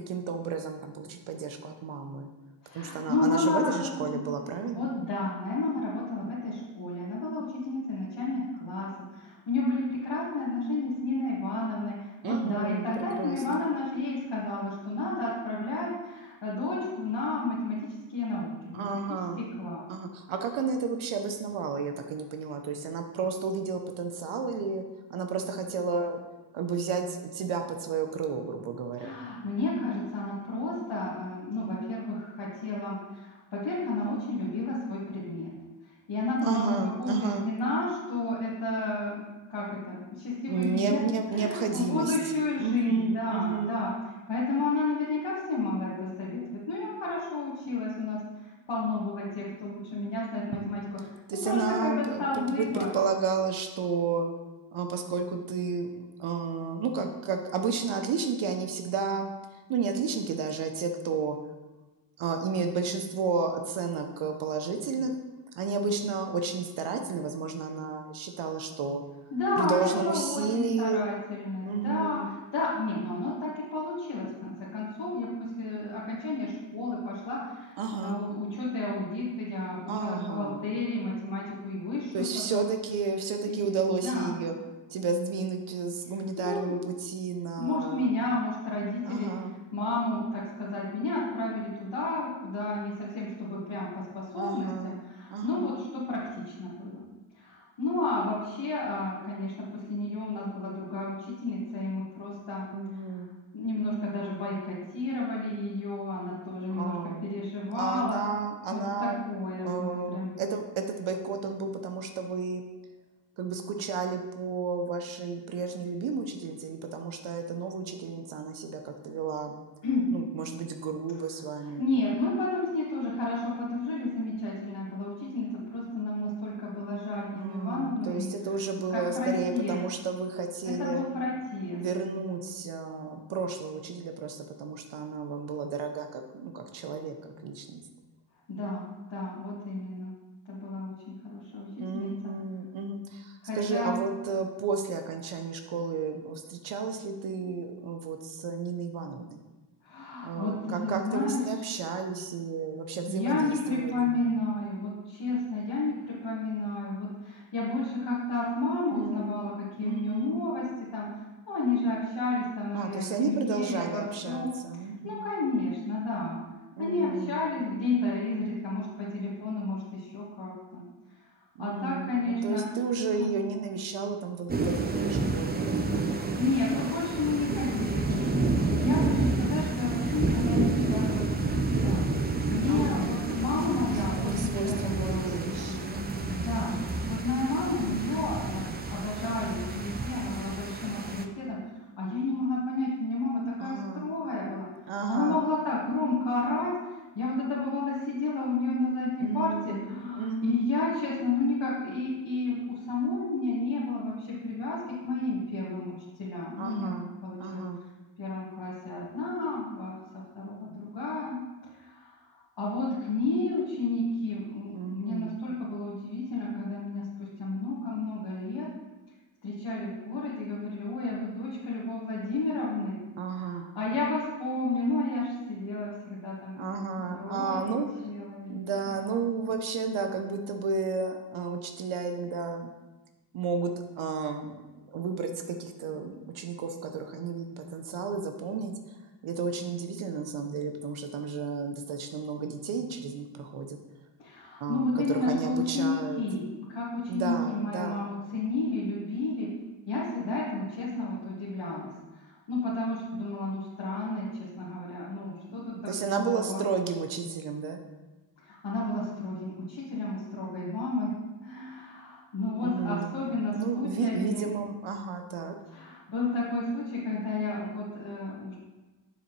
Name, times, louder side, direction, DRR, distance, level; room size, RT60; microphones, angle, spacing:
voice 1, 0.0-2.3 2.7-4.9 12.2-13.6 18.7-19.5 19.9-24.8 25.1-26.2 26.5-29.1 36.4-37.5 40.5-42.2 42.6-43.8 50.5-50.8 51.3-54.3 54.7-59.3 59.7-61.4 62.2-65.1 65.6-69.0 69.6-71.1 71.6-72.3 77.8-78.2 79.9-80.7 82.1-84.6 84.9-88.1 89.0-89.6 94.3-95.0 95.3-95.7 102.7-103.3 106.7-107.3 107.7-109.2 109.6-112.6 113.4-119.5 120.1-121.9 127.3-131.1 131.7-137.8 141.8-149.4 150.2-154.1 158.9-160.4 162.7-165.2 166.8-167.4 171.6-176.4 177.4-178.1 178.3-179.0 182.7-183.3 184.2-186.4 193.6-194.1 194.9-195.4 199.2-200.7 206.6-207.8 214.7-215.4 223.2-223.7 226.6-227.9 228.5-232.7 233.3-239.0 239.2-243.8 244.6-246.2 247.1-248.1 255.5-257.8 262.6-263.1 263.5-265.5, right 5 dB, 90° right, 6 dB, 0.7 m, -32 dB
voice 2, 2.6-4.2 4.7-11.9 12.3-17.8 18.1-19.0 19.6-19.9 29.0-35.5 36.1-39.2 39.5-41.0 41.3-43.9 44.3-48.2 48.7-50.8 51.4-52.9 69.3-72.2 72.5-75.3 75.6-82.6 83.4-84.4 86.4-86.7 87.6-89.3 89.7-96.2 96.6-97.0 97.4-99.5 99.9-102.6 103.5-106.9 107.2-108.2 108.7-110.3 119.8-120.0 121.8-128.3 128.9-129.8 130.6-131.8 138.5-138.8 139.1-140.1 140.5-142.3 143.4-143.9 149.8-151.4 153.1-161.1 161.5-164.5 165.0-166.4 166.8-170.8 171.6-172.6 173.1-173.3 176.0-181.3 181.7-185.9 186.3-191.6 192.0-194.7 195.1-196.7 197.1-205.9 206.2-206.9 207.2-207.6 208.2-209.9 210.3-211.4 211.9-212.1 212.6-217.0 217.4-218.7 219.4-223.0 223.4-226.7 227.0-229.0 244.2-249.5 249.9-251.9 252.5-254.3 254.6-255.7 256.2-256.6 258.4-261.1 261.4-264.5 265.7-268.6, left 2 dB, 65° left, -7 dB, 1.7 m, -31 dB
Thunder / Rain, 174.5-191.2, right 3 dB, 20° right, 0.5 m, -29 dB
6.8 x 6.8 x 3.1 m, 1.1 s
cardioid pair, 95°, 47 cm